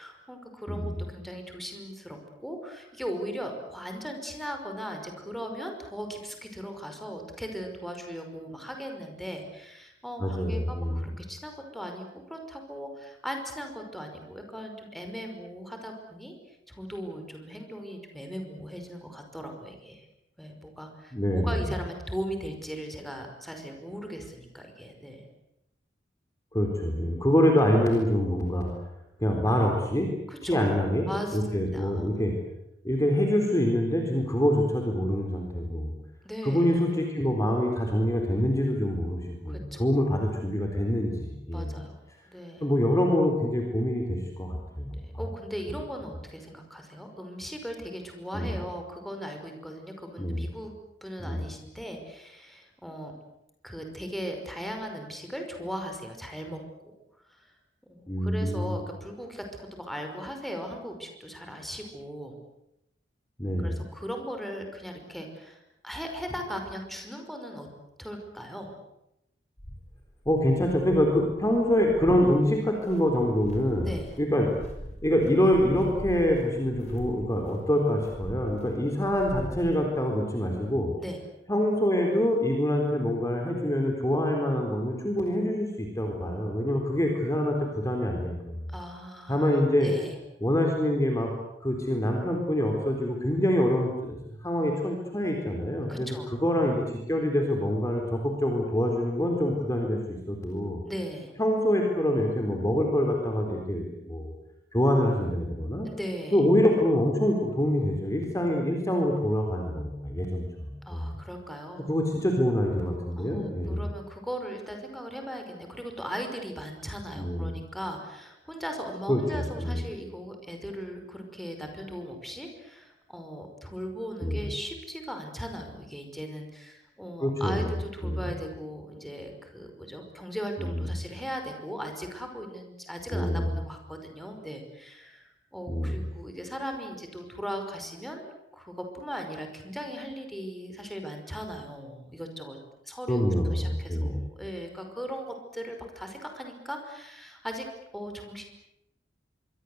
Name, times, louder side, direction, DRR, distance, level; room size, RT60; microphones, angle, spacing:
voice 1, 0.0-16.4 16.7-20.1 20.4-25.3 30.3-32.0 36.2-36.8 39.5-39.9 41.5-41.9 42.3-42.7 44.9-50.7 51.0-53.1 53.6-57.0 57.4-57.5 57.9-62.3 63.6-67.7 68.0-68.8 73.8-74.1 81.0-81.2 88.7-90.2 95.9-96.3 100.9-101.3 105.9-106.4 110.9-111.9 113.2-142.6 142.9-147.7 147.9-148.4, equal, ahead, 3 dB, 5.4 m, -38 dB
voice 2, 10.2-11.0 21.1-21.7 26.5-28.7 29.2-30.1 30.4-31.1 31.3-32.3 32.8-35.9 36.4-41.8 42.6-44.9 48.3-48.5 50.2-50.4 51.2-51.4 58.1-58.8 63.4-63.7 70.3-73.9 74.2-74.5 75.0-80.9 81.5-88.7 89.3-89.9 90.4-91.3 91.6-100.0 100.3-100.8 101.4-104.3 104.7-105.9 106.3-111.1 111.9-113.8 117.2-117.5 119.1-119.8 124.2-124.4 127.2-127.7 128.0-128.3 130.6-130.8 133.1-133.5 135.7-136.0 143.1-144.2, equal, 20° left, 2 dB, 3.9 m, -26 dB
sound 1, 69.6-79.8, equal, 40° left, 6.8 m, -43 dB
26.0 x 24.0 x 8.2 m, 0.84 s
head